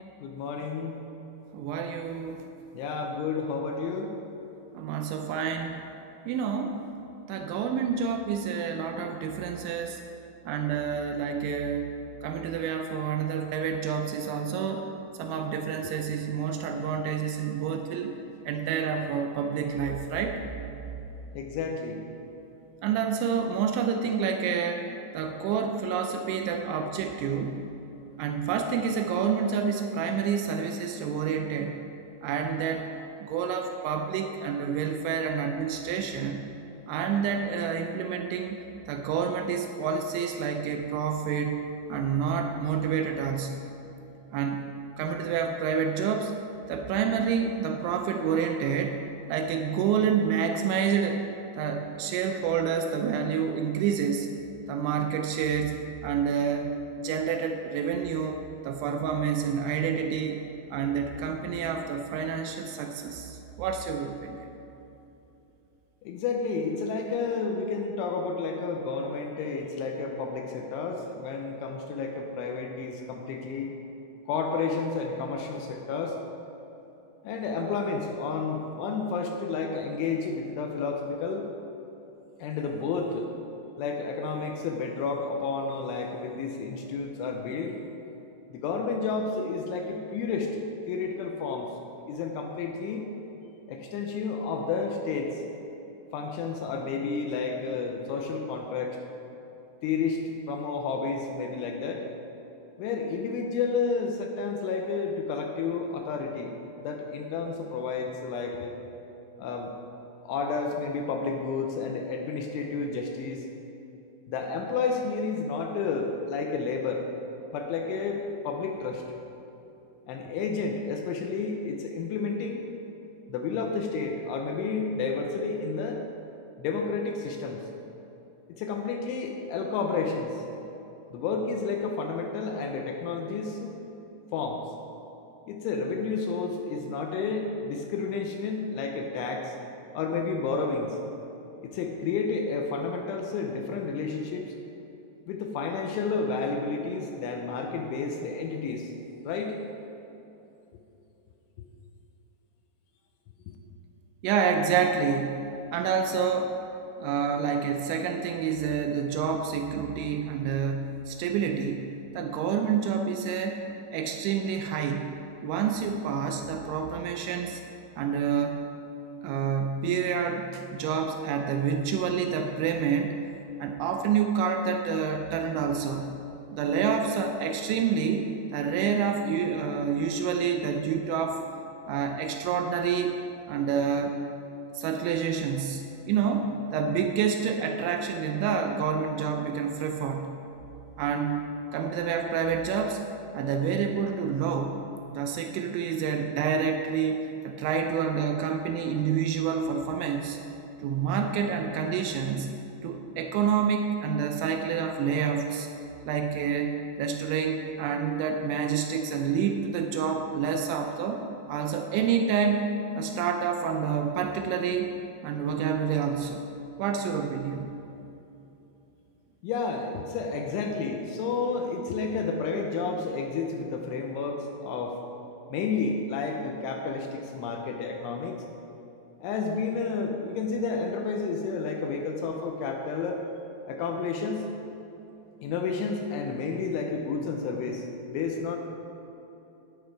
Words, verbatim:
Good morning. How are you? Yeah, I'm good. How about you? I'm also fine. You know, the government job is a lot of differences, and uh, like uh, coming to the way of uh, another private jobs is also some of differences is most advantages in both will entire of uh, public life, right? Exactly. And also most of the thing like uh, the core philosophy, the objective, and first thing is a government job is primary services oriented, and that goal of public and welfare and administration, and that uh, implementing the government is policies like a profit and not motivated also. And coming to the way of private jobs, the primary the profit oriented like a goal and maximized the shareholders the value increases the market shares and uh, generated revenue the performance and identity and that company of the financial success. What's your opinion? Exactly. It's like a we can talk about like a government. It's like a public sectors. When it comes to like a private, is completely corporations and commercial sectors and employments on one first like engage with the philosophical and the both like economics bedrock upon uh, like when these institutes are built. The government jobs is like a purest theoretical forms is a completely extension of the states functions or maybe like uh, social contract theorist from our hobbies maybe like that where individual uh, sentence like uh, to collective authority that in terms provides like um, orders maybe public goods and administrative justice. The employees here is not uh, like a labor but like a public trust, an agent especially it's implementing the will of the state or maybe diversity in the democratic systems. It's a completely collaborations. The work is like a fundamental and a technologies forms. It's a revenue source is not a discrimination like a tax or maybe borrowings. It's a create a, a fundamentals uh, different relationships with financial valuabilities than market based entities, right? Yeah, exactly. And also, uh, like a second thing is uh, the job security and uh, stability. The government job is uh, extremely high. Once you pass the proclamations and uh, uh, period jobs at the virtually the payment, and often you call that uh, turned also. The layoffs are extremely uh, rare of u- uh, usually the due to of uh, extraordinary and uh, circulations. You know, the biggest attraction in the government job you can prefer. And come to the way of private jobs, and the variable to low, the security is a directly the try to and the company individual performance to market and conditions to economic and the cycle of layoffs like a restaurant and that majestics and lead to the job less of the also anytime a start off and uh, particularly and vocabulary also. What's your opinion? Yeah, it's, uh, exactly. So it's like uh, the private jobs exist with the frameworks of mainly like the capitalistic market economics has been uh, we can see the enterprise is uh, like a vehicles of uh, capital uh, accomplishments, innovations, and mainly like a goods and service based on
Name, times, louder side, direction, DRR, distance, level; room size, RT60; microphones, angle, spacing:
voice 1, 0.2-1.0 2.7-4.1 21.3-22.1 66.0-73.7 74.3-76.2 77.2-81.5 82.4-83.3 83.8-87.8 88.5-91.7 92.1-93.1 93.7-95.4 96.1-99.0 99.8-102.1 102.8-108.7 109.4-109.7 110.3-113.5 114.3-117.1 117.5-119.0 120.1-122.6 123.3-126.0 126.6-127.6 128.5-130.4 131.1-133.7 134.3-134.6 135.5-139.5 139.9-141.0 141.6-144.5 145.3-148.9 149.2-149.6 153.5-153.6 219.4-225.0 225.5-228.4 229.2-233.2 233.7-234.5 235.4-238.6, left 4 dB, 80° left, 3 dB, 2.9 m, -31 dB
voice 2, 1.5-2.4 4.7-5.9 6.3-6.8 7.3-10.0 10.5-11.9 12.2-14.9 15.2-18.2 18.4-20.4 22.8-24.9 25.1-27.7 28.2-31.8 32.2-32.9 33.2-36.4 36.9-38.6 38.9-41.6 41.9-43.7 44.3-44.7 45.0-46.3 46.7-49.0 49.3-51.2 51.6-54.3 54.7-60.4 60.7-64.5 154.2-156.5 157.0-163.6 163.9-165.1 165.4-167.6 168.0-168.6 169.2-173.1 173.6-176.2 176.5-178.3 178.5-181.4 181.9-183.2 183.5-184.2 184.8-190.4 191.0-191.4 191.7-193.0 193.3-200.4 200.8-205.7 206.1-211.2 211.5-214.9 215.2-216.4 216.8-217.7, right 7 dB, 90° right, 5 dB, 2.6 m, -28 dB
10.0 x 10.0 x 4.6 m, 2.9 s
omnidirectional pair, 6.0 m